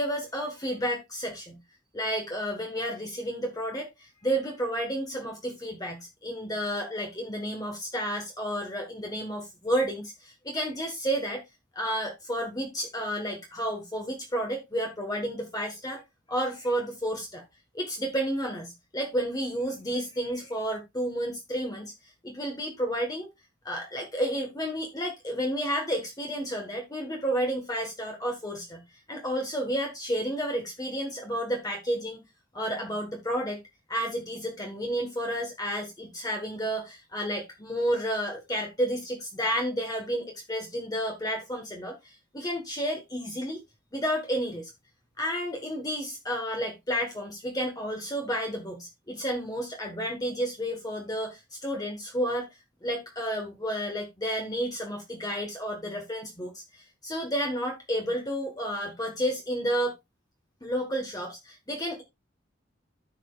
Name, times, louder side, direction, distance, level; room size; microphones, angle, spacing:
voice 1, 0.0-1.6 1.9-11.4 11.7-16.0 16.3-17.4 17.7-21.9 22.2-23.3 23.6-28.8 29.1-32.2 32.5-33.6 33.9-43.6 43.9-44.7 45.2-52.5 52.8-60.0 60.6-62.0, equal, 20° left, 1.3 m, -31 dB
14.5 x 5.0 x 2.4 m
head